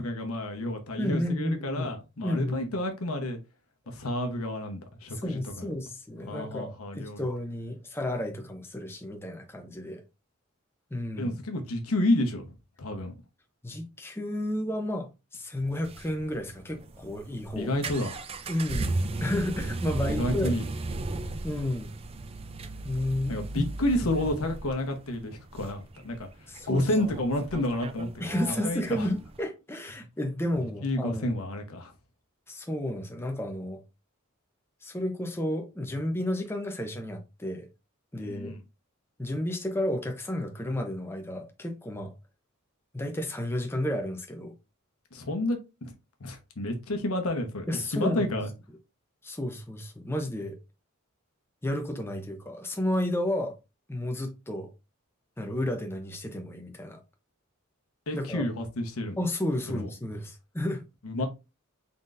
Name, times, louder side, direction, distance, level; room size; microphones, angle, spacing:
voice 1, 0.0-3.4 3.9-5.7 6.3-7.3 11.2-13.1 17.6-18.2 20.1-20.7 23.3-26.3 26.7-29.1 30.8-31.9 38.2-38.6 45.1-45.9 46.2-47.7 47.9-48.5 58.1-59.2 59.7-59.9 61.0-61.3, left 1 dB, 90° left, 0.9 m, -30 dB
voice 2, 1.0-1.9 2.2-2.7 5.1-10.0 10.9-11.4 13.6-17.7 18.5-20.6 21.4-21.9 22.8-23.7 26.5-26.8 28.2-31.4 32.5-33.8 34.8-37.7 38.1-38.5 39.2-42.1 42.9-44.5 47.7-48.4 49.2-50.6 51.6-53.5 53.9-54.7 55.4-57.0 58.1-58.5 59.2-60.8, left 1 dB, 10° left, 0.6 m, -32 dB
sound 1, 15.6-29.4, right 2 dB, 30° right, 0.4 m, -36 dB
3.9 x 3.9 x 2.5 m
head